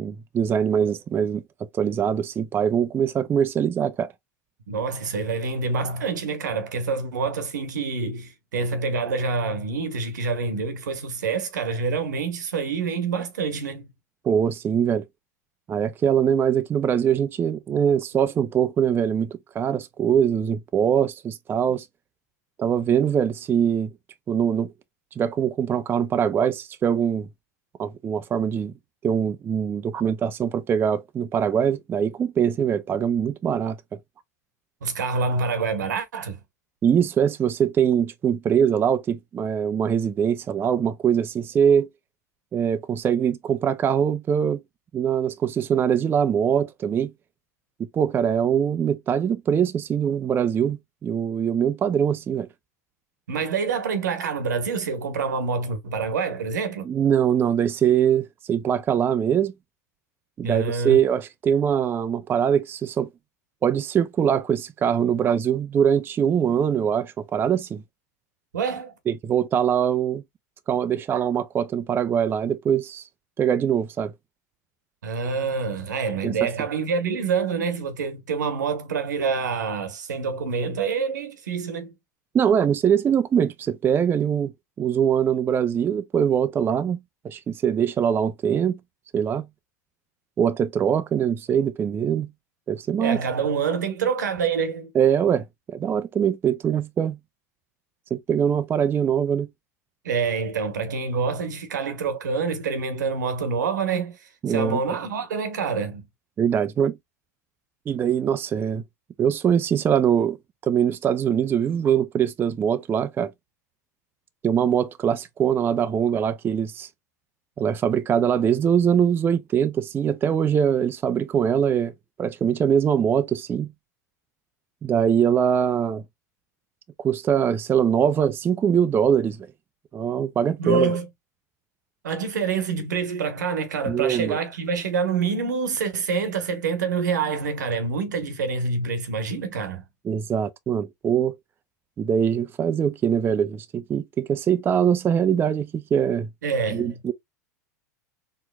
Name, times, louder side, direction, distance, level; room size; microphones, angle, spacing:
voice 1, 0.0-1.4 1.8-4.1 14.2-15.0 15.7-21.9 22.6-23.9 24.3-24.7 25.2-27.3 27.8-28.7 29.0-33.8 36.8-41.9 42.5-44.6 44.9-47.1 47.9-52.5 56.8-59.5 60.4-63.1 63.6-67.8 69.1-70.2 70.7-73.0 73.4-74.1 76.2-76.5 82.3-84.5 84.8-88.8 89.1-89.5 90.4-92.3 92.7-93.2 94.9-97.2 98.1-99.5 104.4-104.8 106.4-107.0 107.9-108.8 109.2-110.4 110.6-113.3 114.4-116.9 117.6-121.9 122.2-123.7 124.8-126.0 127.0-129.5 129.9-130.9 133.9-134.4 140.0-141.3 142.0-146.3 146.7-147.1, right 8 dB, 25° right, 0.4 m, -22 dB
voice 2, 4.7-13.9 34.8-36.4 53.3-56.9 60.4-61.0 68.5-68.9 75.0-81.9 93.0-94.9 100.0-104.2 104.5-106.0 130.6-131.1 132.0-139.8 146.4-147.0, right 5 dB, 85° right, 1.1 m, -26 dB
4.3 x 2.9 x 2.2 m
hypercardioid pair, 100°, 9 cm